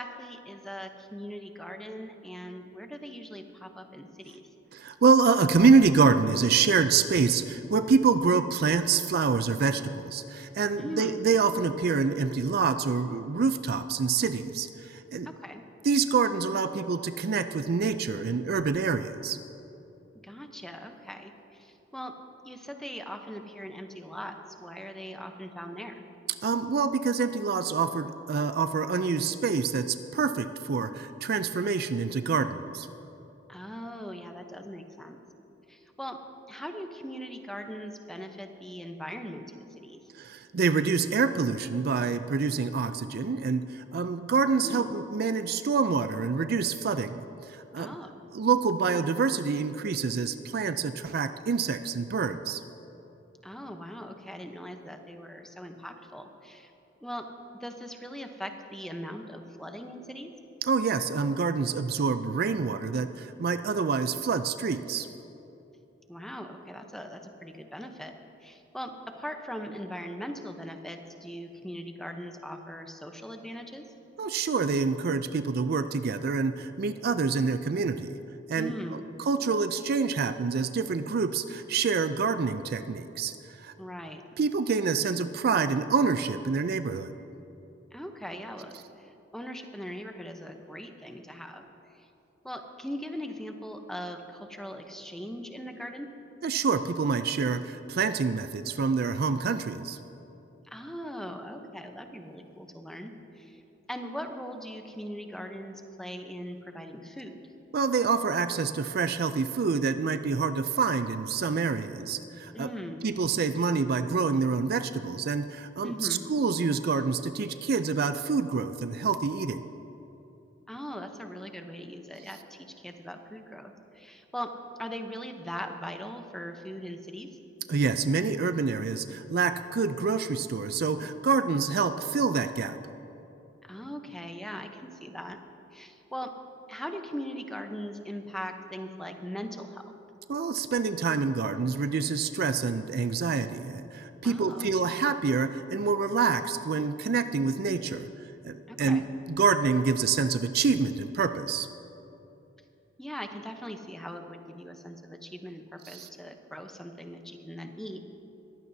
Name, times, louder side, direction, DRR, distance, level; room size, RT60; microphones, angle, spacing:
voice 1, 0.0-4.4 10.8-11.2 15.2-15.6 20.2-22.1 22.4-26.0 33.5-35.2 35.7-36.2 36.5-40.0 44.6-44.9 47.8-48.2 53.4-56.7 57.0-57.3 57.6-60.3 66.1-68.1 68.4-73.8 78.6-79.1 83.8-84.2 87.9-91.6 91.9-92.1 92.4-96.1 100.6-103.6 103.9-107.4 112.5-113.0 115.8-116.2 120.7-124.5 124.8-127.3 133.6-135.4 135.7-136.3 136.7-139.8 144.2-144.7 148.7-149.1 153.0-158.1, equal, 5° left, 4 dB, 0.8 m, -40 dB
voice 2, 4.7-15.3 15.8-19.4 26.4-32.9 40.2-47.9 48.3-52.6 60.6-65.1 74.2-78.1 78.5-83.3 83.6-83.7 84.4-87.1 96.4-100.0 107.7-112.7 113.0-115.9 116.3-119.7 127.7-132.8 140.3-148.1 148.4-149.0 149.3-151.7 155.9-156.1, right 5 dB, 55° right, 11 dB, 0.4 m, -26 dB
21.0 x 15.0 x 2.8 m, 2.9 s
head